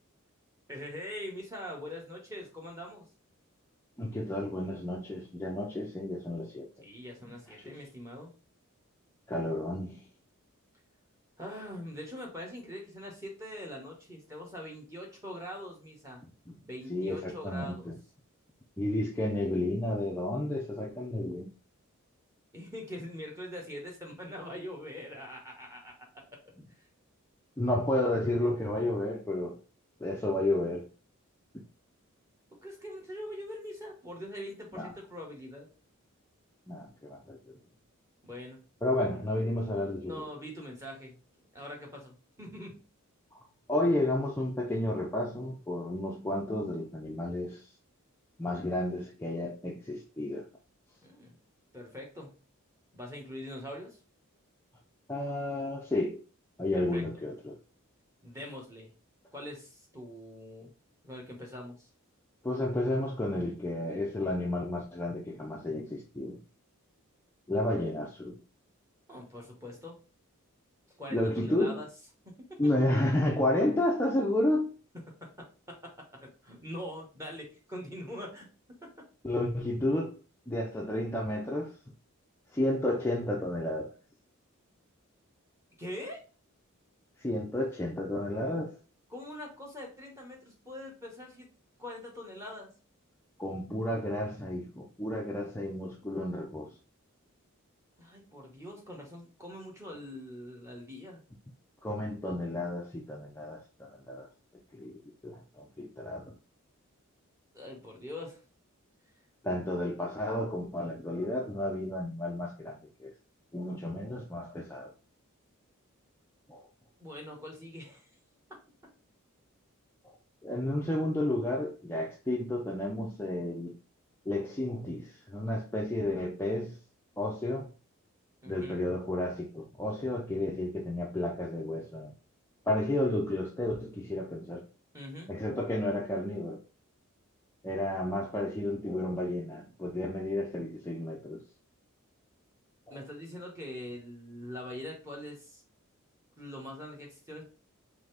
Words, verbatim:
Hey, hey, Misa, buenas noches, ¿cómo andamos? ¿Qué tal? Buenas noches. Ya noche, sí, ya son las siete. Sí, ya son las siete, mi estimado. Calorón. Ah, de hecho, me parece increíble que sean las siete de la noche y estemos a veintiocho grados, Misa. Sí, veintiocho exactamente. grados. Y dice que neblina, ¿de dónde se sacan neblina? Y que el miércoles de la siguiente semana va a llover. No puedo decir lo que va a llover, pero eso va a llover. ¿Tú crees que en serio va a llover, Misa? Por Dios, hay veinte por No, ciento de probabilidad. no, que va a ser lluvia. Bueno, Pero bueno, no vinimos a hablar de lluvia. no vi tu mensaje. ¿Ahora qué pasó? Hoy llegamos a un pequeño repaso por unos cuantos de los animales más grandes que hayan existido. Perfecto. ¿Vas a incluir dinosaurios? Ah, sí, hay algunos Perfecto. que otros. Démosle. ¿Cuál es tu... con el que empezamos? Pues empecemos con el que es el animal más grande que jamás haya existido. La ballena azul. Oh, por supuesto. La cuarenta altitud, toneladas. ¿cuarenta? ¿Estás seguro? No, dale, continúa. Longitud de hasta treinta metros, ciento ochenta toneladas. ¿Qué? ciento ochenta toneladas. ¿Cómo una cosa de treinta metros puede pesar cuarenta toneladas? Con pura grasa, hijo, pura grasa y músculo en reposo. Ay, por Dios, con razón, come mucho al, al día. Comen toneladas y toneladas y toneladas de krill y plancton filtrado. Ay, por Dios. Tanto del pasado como en la actualidad no ha habido animal más grande que este, y mucho menos más pesado. Bueno, ¿cuál sigue? En un segundo lugar, ya extinto, tenemos el Lexintis, una especie de pez óseo del Ujú. periodo Jurásico. Óseo quiere decir que tenía placas de hueso, parecido al Duclosteus, quisiera pensar, Ujú. excepto que no era carnívoro. Era más parecido a un tiburón ballena, podía medir hasta veintiséis metros. ¿Me estás diciendo que la ballena actual es lo más grande que existe hoy?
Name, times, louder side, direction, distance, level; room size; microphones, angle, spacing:
voice 1, 0.7-3.0 6.8-8.3 11.4-16.2 16.6-17.9 22.5-26.5 32.5-35.7 38.2-38.6 40.1-41.2 41.5-42.8 51.0-51.3 51.7-52.3 52.9-54.0 56.8-57.0 58.2-58.9 59.3-60.7 61.0-61.9 69.1-70.0 71.0-71.9 72.2-72.6 75.1-75.9 76.2-78.5 85.8-86.2 89.1-91.5 91.8-92.7 98.0-101.2 107.5-108.4 117.0-118.0 118.5-118.6 128.4-128.8 134.9-135.3 142.9-145.6 146.4-147.4, left 1 dB, 15° right, 1.2 m, -43 dB
voice 2, 4.0-6.7 7.3-7.7 9.3-10.0 16.5-16.6 16.9-17.9 18.8-21.5 26.6-26.7 27.6-29.6 30.0-30.9 34.8-34.9 36.7-37.6 38.8-40.3 43.3-43.4 43.7-47.7 48.4-50.5 55.1-56.2 56.6-57.6 62.4-66.4 67.5-68.3 71.1-71.8 72.6-74.7 79.2-80.2 80.5-81.8 82.5-83.9 87.2-88.8 93.4-96.8 101.8-104.3 104.7-106.3 109.4-113.1 113.5-114.9 116.5-116.7 120.4-123.8 124.3-126.8 127.2-127.7 128.4-132.1 132.7-134.7 135.3-136.6 137.6-141.4 142.9-143.0, left 1 dB, 10° left, 0.4 m, -32 dB
3.9 x 3.4 x 3.3 m
head